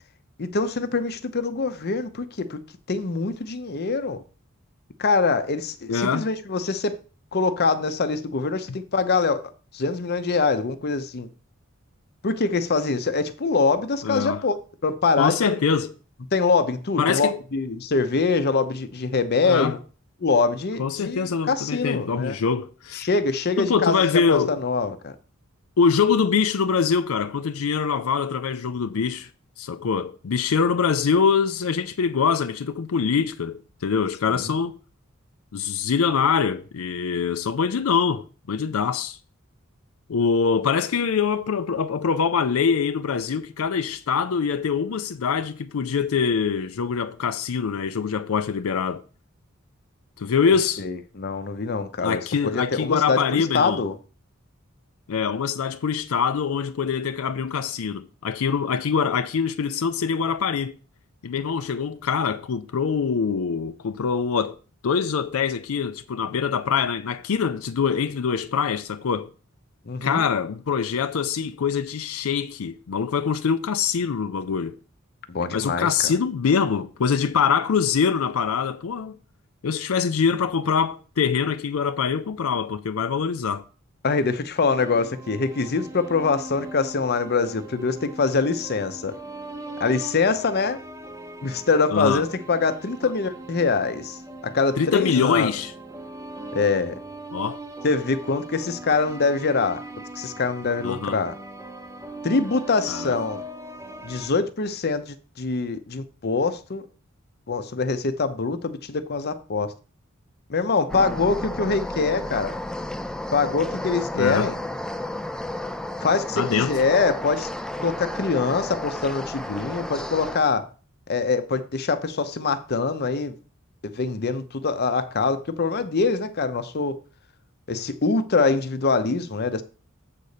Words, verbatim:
E estão sendo permitidos pelo governo. Por quê? Porque tem muito dinheiro. Cara, eles é. simplesmente para você ser colocado nessa lista do governo, você tem que pagar, Léo, duzentos milhões de reais, alguma coisa assim. Por que que eles fazem isso? É tipo o lobby das casas é. de aposta. Pra parar. Com certeza. Não tem lobby em tudo? Parece lobby que... de cerveja, lobby de, de remédio, é. lobby de Com certeza de cassino, tem lobby né? de jogo. Chega, chega Pô, de casa de aposta nova, cara. O jogo do bicho no Brasil, cara. Quanto dinheiro lavado através do jogo do bicho. Sacou? Bicheiro no Brasil é gente perigosa, metida com política. Entendeu? Os caras são zilionários e são bandidão, bandidaço. O, parece que iam aprovar uma lei aí no Brasil que cada estado ia ter uma cidade que podia ter jogo de cassino, né? E jogo de aposta liberado. Tu viu isso? Não, não vi não, cara. Aqui, aqui em Guarapari, meu irmão. É, uma cidade por estado onde poderia ter, abrir um cassino. Aqui no, aqui, aqui no Espírito Santo seria Guarapari. E, meu irmão, chegou um cara, comprou, comprou um, dois hotéis aqui, tipo, na beira da praia, na, na quina de duas, entre duas praias, sacou? Uhum. Cara, um projeto assim, coisa de shake. O maluco vai construir um cassino no bagulho. Bom demais, Mas um cassino cara. mesmo, coisa de parar cruzeiro na parada. Porra, eu se tivesse dinheiro pra comprar terreno aqui em Guarapari, eu comprava, porque vai valorizar. Aí, deixa eu te falar um negócio aqui. Requisitos para aprovação de cassino online no Brasil. Primeiro você tem que fazer a licença. A licença, né? O Ministério da Fazenda uhum. você tem que pagar trinta milhões de reais. A cada trinta milhões? Anos. É. Ó. Você vê quanto que esses caras não devem gerar. Quanto que esses caras não devem uhum. lucrar. Tributação. dezoito por cento de, de, de imposto sobre a receita bruta obtida com as apostas. Meu irmão, pagou o que, que o rei quer, cara. Pagou o que eles querem. É. Faz o que você tá quiser. Dentro. Pode colocar criança apostando no tigrinho. Pode colocar. É, é, pode deixar o pessoal se matando aí, vendendo tudo a, a casa. Porque o problema é deles, né, cara? Nosso, esse ultra individualismo, né?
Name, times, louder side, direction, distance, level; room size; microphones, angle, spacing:
voice 1, 0.4-2.6 2.9-4.2 5.0-7.0 7.3-9.4 9.7-11.3 12.2-14.6 14.8-15.6 16.3-19.8 20.2-22.4 23.0-25.1 34.4-34.6 50.8-54.0 69.9-70.2 75.3-76.1 84.0-89.1 89.8-90.8 91.4-94.2 94.4-95.5 96.5-97.0 97.8-99.8 100.2-101.4 102.2-103.4 104.0-106.8 107.5-109.7 110.5-112.6 113.3-114.6 116.0-117.5 117.8-120.7 121.1-123.3 123.8-127.0 127.7-129.6, left 4 dB, 50° left, 0.7 m, -24 dB
voice 2, 5.9-6.3 14.0-14.4 15.2-15.9 17.0-17.4 19.4-19.8 20.8-23.0 23.6-24.6 25.8-29.3 29.6-34.7 35.5-39.2 40.1-49.0 50.2-50.8 52.0-53.8 55.1-60.8 61.2-64.5 64.8-69.3 70.0-74.8 75.5-79.2 79.6-83.6 91.9-92.2 94.7-95.7 97.3-97.6 100.8-101.2 102.9-103.1 114.1-114.5 116.4-116.7, left 6 dB, 85° left, 0.5 m, -24 dB
sound 1, 84.7-104.3, right 2 dB, 15° right, 0.8 m, -39 dB
sound 2, 110.9-120.4, left 1 dB, 5° left, 0.3 m, -32 dB
7.5 x 4.1 x 6.6 m
head